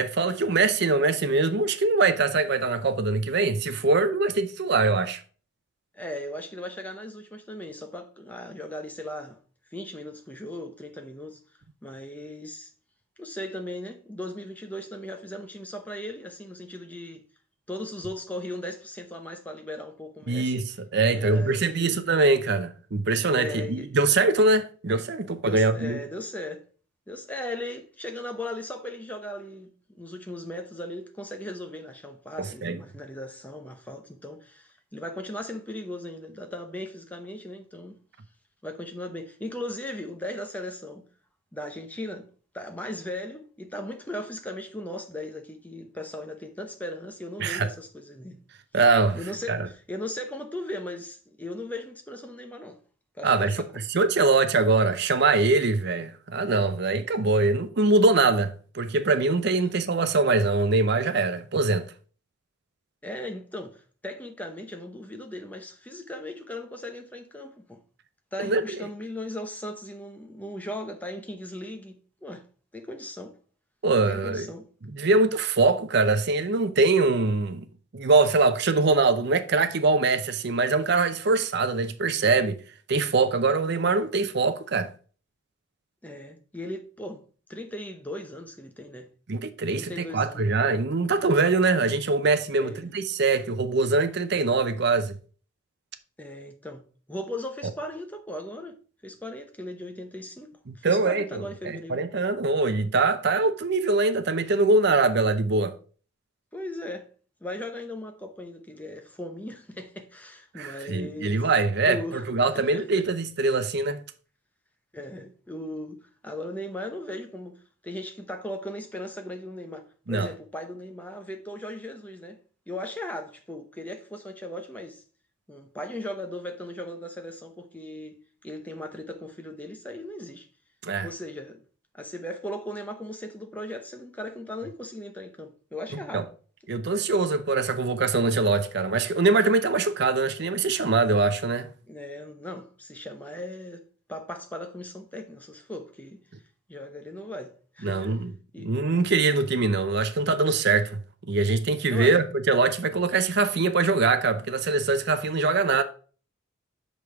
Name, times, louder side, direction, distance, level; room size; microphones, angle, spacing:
voice 1, 0.0-5.2 20.3-20.6 20.9-26.0 32.4-32.8 47.4-47.7 48.7-49.2 49.5-49.7 53.2-53.6 53.9-61.9 68.4-68.6 73.8-74.5 74.9-77.7 77.9-82.6 82.9-84.9 89.3-95.2 100.8-105.7 110.6-114.0 120.1-120.3 130.8-131.1 136.1-136.2 136.7-141.7 147.8-148.3 148.6-151.0 151.3-155.8, right 3 dB, 55° right, 0.6 m, -23 dB
voice 2, 5.9-9.4 9.7-11.4 11.8-12.7 13.2-17.2 17.7-20.5 21.0-22.0 23.4-23.9 25.4-26.6 27.1-38.0 38.6-41.1 41.5-42.3 42.5-48.4 49.1-52.8 53.2-53.7 63.0-67.8 68.3-72.4 72.7-73.4 74.1-74.7 86.0-87.2 87.5-89.1 89.7-90.5 92.6-92.9 96.2-96.8 97.1-98.8 99.0-102.0 106.5-107.1 107.4-111.5 111.8-113.1 114.9-117.6 117.8-122.4 122.7-125.0 125.5-130.5 131.0-131.6 131.9-136.3 141.9-143.8 144.1-146.2 146.7-148.1 148.5-148.8 151.9-152.2, left 1 dB, 10° left, 0.8 m, -38 dB
6.1 x 5.3 x 4.8 m
head